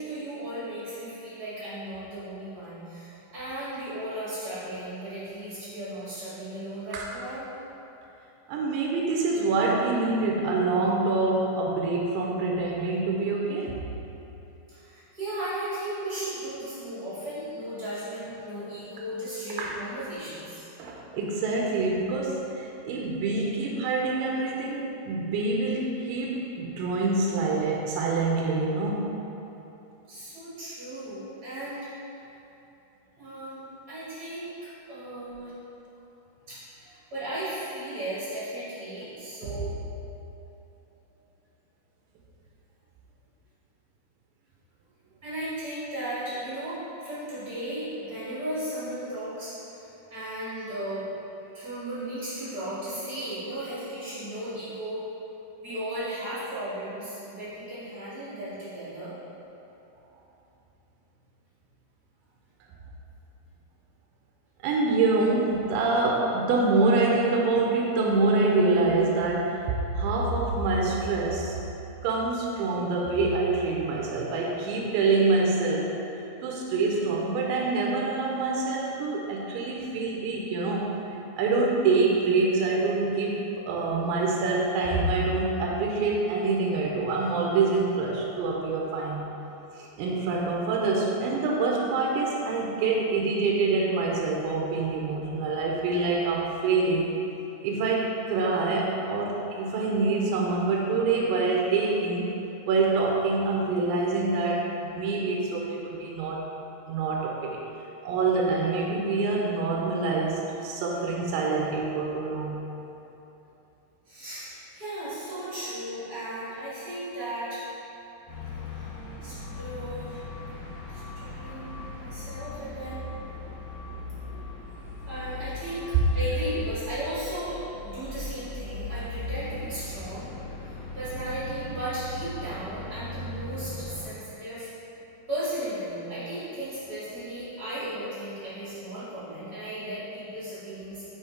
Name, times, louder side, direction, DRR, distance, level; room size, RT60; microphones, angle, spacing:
voice 1, 0.0-7.5 14.7-20.6 30.1-31.9 33.2-33.6 33.9-35.5 36.5-39.8 45.2-49.8 50.1-51.1 51.5-55.0 55.6-59.2 114.1-117.6 118.7-118.9 119.2-120.3 120.9-123.0 125.0-130.3 130.6-134.7 135.3-141.0, right 1 dB, 65° right, -12 dB, 0.9 m, -36 dB
voice 2, 8.5-13.9 19.6-19.8 20.8-29.1 39.4-39.5 64.6-71.6 72.0-76.0 76.4-81.0 81.4-89.3 89.7-97.1 97.6-102.3 102.7-106.4 106.9-107.6 108.0-112.6, right 3 dB, 80° right, -2 dB, 2.1 m, -26 dB
sound 1, 118.3-134.1, left 2 dB, 65° left, 1.6 m, -38 dB
7.0 x 3.1 x 4.5 m, 2.9 s
omnidirectional pair, 4.5 m